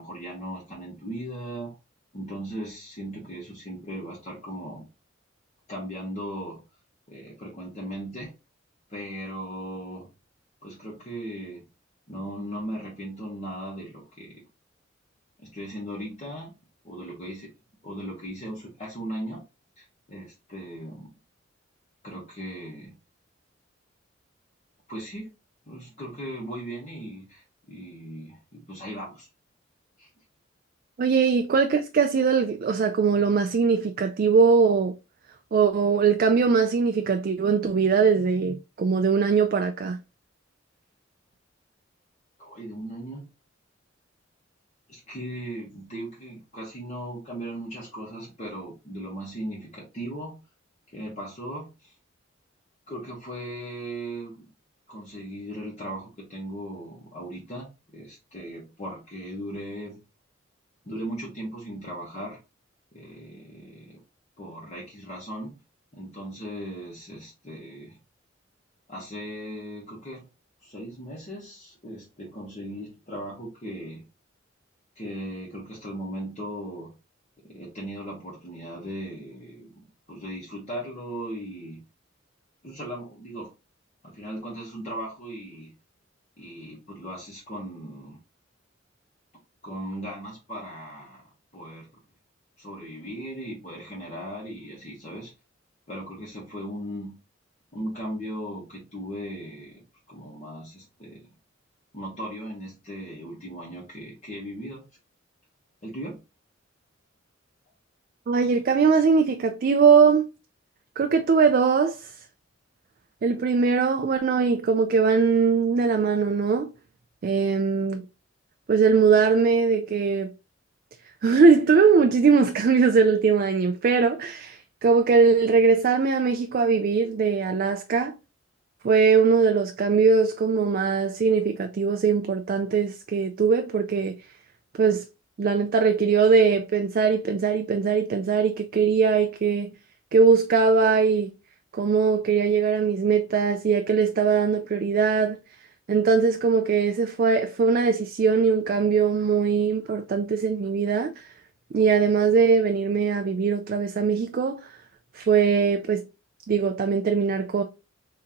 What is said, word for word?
mejor ya no están en tu vida. Entonces siento que eso siempre va a estar como cambiando eh, frecuentemente, pero pues creo que no, no me arrepiento nada de lo que estoy haciendo ahorita o de lo que hice o de lo que hice hace un año. Este, creo que pues sí, pues creo que voy bien y, y, y pues ahí vamos. Oye, ¿y cuál crees que ha sido el, o sea, como lo más significativo o, o el cambio más significativo en tu vida desde como de un año para acá? Ay, de un año. Es que te digo que casi no cambiaron muchas cosas, pero de lo más significativo que me pasó, creo que fue conseguir el trabajo que tengo ahorita, este, porque duré, duré mucho tiempo sin trabajar eh, por X razón. Entonces, este, hace creo que seis meses, este, conseguí este trabajo que, que creo que hasta el momento he tenido la oportunidad de, pues, de disfrutarlo y, pues, digo, al final de cuentas es un trabajo y, y pues lo haces con, con ganas para poder sobrevivir y poder generar y así, ¿sabes? Pero creo que ese fue un, un cambio que tuve pues, como más este, notorio en este último año que, que he vivido. ¿El tuyo? Ay, el cambio más significativo, creo que tuve dos. El primero, bueno, y como que van de la mano, ¿no? Em, pues el mudarme, de que tuve muchísimos cambios el último año, pero como que el regresarme a México a vivir de Alaska fue uno de los cambios como más significativos e importantes que tuve, porque pues la neta requirió de pensar y pensar y pensar y pensar y qué quería y qué, qué buscaba y cómo quería llegar a mis metas y a qué le estaba dando prioridad. Entonces como que ese fue, fue una decisión y un cambio muy importantes en mi vida. Y además de venirme a vivir otra vez a México, fue pues digo también terminar con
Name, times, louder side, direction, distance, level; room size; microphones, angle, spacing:
voice 1, 0.0-1.8 2.1-4.9 5.7-6.6 7.1-8.3 8.9-10.1 10.6-11.7 12.1-14.4 15.4-16.5 16.8-17.5 17.8-19.4 19.8-21.1 22.0-22.9 24.9-25.3 25.7-29.3 30.0-30.1 42.4-43.3 44.9-50.4 50.9-52.0 52.9-54.5 54.9-60.0 60.8-62.4 62.9-64.0 64.4-65.6 65.9-68.0 68.9-70.3 70.6-74.0 75.0-76.9 77.5-81.8 82.6-83.5 84.0-85.7 86.4-88.2 89.6-91.3 91.5-91.9 92.6-95.3 95.9-97.2 97.7-101.3 101.9-104.9 105.8-106.2, right 1 dB, 35° left, 1.1 m, -37 dB
voice 2, 31.0-34.9 35.5-40.0 108.3-110.3 111.0-112.1 113.2-116.7 117.2-118.0 118.7-120.3 121.2-128.1 128.8-134.2 134.8-135.1 135.4-139.7 140.1-141.3 141.7-145.4 145.9-151.2 151.7-154.7 155.1-156.1 156.5-157.6, right 5 dB, 50° right, 0.3 m, -21 dB
3.6 x 2.8 x 2.8 m
head